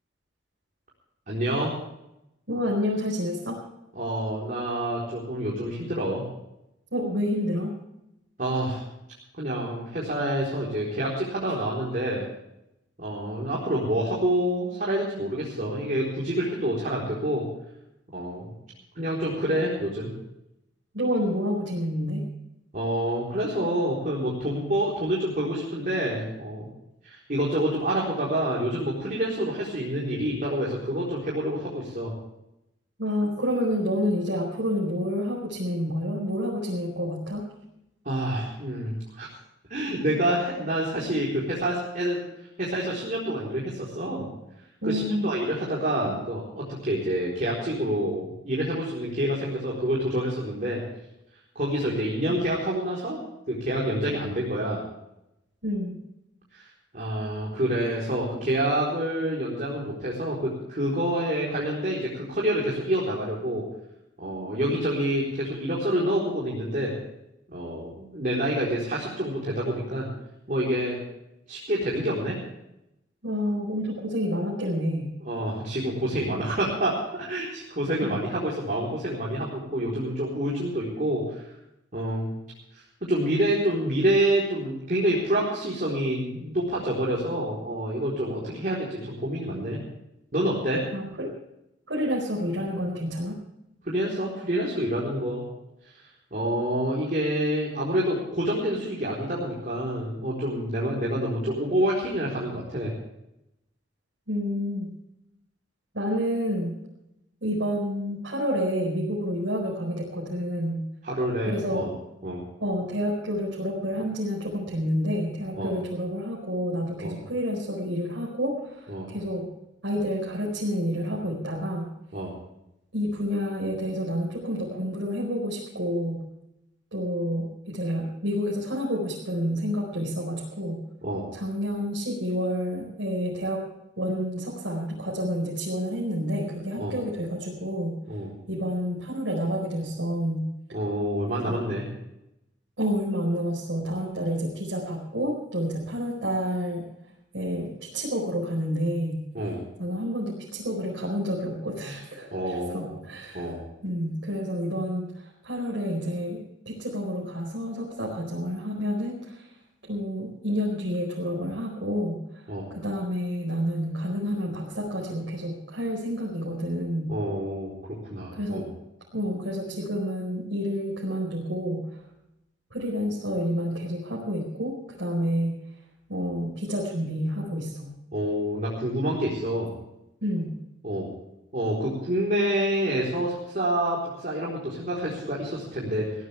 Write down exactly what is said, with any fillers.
안녕. 어, 안녕, 잘 지냈어? 어, 나 조금 요즘 힘들어. 어, 왜 힘들어? 아, 그냥 회사에서 이제 계약직 하다가 나왔는데, 어, 앞으로 뭐 하고 살아야 될지 모르겠어. 이게 구직을 해도 잘 안 되고, 어, 그냥 좀 그래, 요즘. 그동안 뭐 하고 지냈는데? 어, 그래서 그 뭐 돈 버, 돈을 좀 벌고 싶은데, 어, 이것저것 좀 알아보다가 요즘 뭐 프리랜서로 할 수 있는 일이 있다고 해서 그거 좀 해보려고 하고 있어. 아, 그러면은 너는 이제 앞으로는 뭘 하고 지내는 거야? 뭘 하고 지낼 것 같아? 아, 음. 내가, 해- 난 사실 그 회사, 회사에서 십 년 동안 일을 했었어. 그 십 년 동안 음, 일을 하다가, 그, 어떻게 이제 계약직으로 일을 해볼 수 있는 기회가 생겨서 그걸 도전했었는데, 거기서 이제 이 년 계약하고 나서 그 계약 연장이 안 된 거야. 음, 아, 그래서 그 계약을 연장을 못해서 그, 그거에 관련된 이제 그 커리어를 계속 이어나가려고, 어, 여기저기 계속 이력서를 넣어보고는 있는데, 어, 내 나이가 이제 사십 정도 되다 보니까, 뭐 이게 쉽게 되는 게 없네? 아, 엄청 고생이 많았겠네. 어, 지금 고생이 많아. 고생을 많이 하고 있어. 마음고생 많이 하고 있고, 요즘은 좀 우울증도 있고, 어, 좀 미래, 좀 미래, 좀 굉장히 불확실성이 높아져 버려서, 어, 이걸 좀 어떻게 해야 될지 좀 고민이 많네. 넌 어때? 아, 프리, 프리랜서로 일하는 거는 괜찮아? 프리랜서? 프리랜서로 일하는 거. 어, 이게 아무래도 고정된 수익이 아니다 보니까, 어, 좀 내가, 내가 너무 좀 오버워킹을 하는 것 같아. 음, 나는 이번 팔월에 미국으로 유학을 가게 됐거든. 팔월에, 그래서 어, 어, 어, 대학교를 졸업을 한 지는 조금 됐는데, 대학교를 어, 졸업을 하고, 나도 계속 어, 프리랜서로 일을 하고, 어, 계속 아이들 가르치는 일을 하고 있다가, 어, 이 분야에 대해서 나는 조금 더 공부를 해보고 싶고, 또 이제 미국에서 살아보고 싶은 생각도 있어가지고, 어, 작년 십이월에 대학원 석사 과정을 이제 지원을 했는데, 그게 어, 합격이 돼가지고, 어, 이번 팔월에 나가게 됐어. 어, 얼마 안 그래서 남았네. 어, 얼마 안 남았어. 다음 달에 이제 비자 받고 또 이제 팔월 달에 피츠버그로 가는데 어, 나는 한 번도 피츠버그를 가본 적이 없거든. 그래서 어, 어, 음 그래서 이번 팔월에 이제 피츠버그로 가서 석사 과정을 하면은 또 이 년 뒤에 졸업을 하고 어, 그 다음에 나는 가능하면 박사까지도 계속 할 생각이거든. 어, 그렇구나. 그래서 어, 어 그래서 지금은 일을 그만두고 프리랜서 일만 계속 하고 있고, 그 다음에, 어, 비자 준비하고 있어. 어, 나 궁금한 게 있어. 음. 어, 어, 그 국내에서 석사, 박사 이런 것도 생각할 수가 있었을 텐데,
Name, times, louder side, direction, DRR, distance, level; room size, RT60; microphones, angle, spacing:
voice 1, 1.3-1.7 3.9-6.3 8.4-8.8 9.4-12.2 13.0-17.4 18.1-18.5 18.9-20.1 22.7-26.7 27.0-32.1 38.0-39.3 39.7-42.2 42.6-44.3 44.8-50.8 51.5-53.2 53.5-54.8 56.5-56.7 56.9-63.6 64.2-66.9 67.5-70.1 70.5-71.0 71.5-72.4 75.2-81.5 81.9-82.3 83.0-89.8 90.3-90.8 93.8-95.4 96.3-102.9 111.0-111.9 112.2-112.4 115.5-115.7 117.0-117.2 118.9-119.1 122.1-122.3 131.0-131.2 136.8-136.9 138.1-138.3 140.7-141.9 149.3-149.6 152.3-153.0 153.3-153.6 162.5-162.6 167.1-167.7 168.1-168.7 178.1-179.7 180.8-181.1 181.5-186.1, right 1 dB, 45° right, -5 dB, 4.3 m, -27 dB
voice 2, 2.5-3.6 6.9-7.8 20.9-22.3 33.0-37.5 44.8-45.3 55.6-56.0 73.2-75.1 78.0-78.2 90.9-91.3 91.9-93.4 104.3-104.9 105.9-106.7 107.4-110.8 111.5-111.9 112.6-119.5 119.8-121.9 122.9-126.2 126.9-130.8 131.3-133.6 134.0-138.0 138.5-140.5 141.5-141.6 142.8-146.9 147.3-149.2 149.8-153.5 153.8-155.1 155.4-159.5 159.8-162.2 162.7-167.1 168.3-168.7 169.1-171.8 172.7-175.6 176.1-178.0 180.2-180.5, equal, 80° right, -4 dB, 4.8 m, -29 dB
20.5 x 16.5 x 3.5 m, 0.86 s
head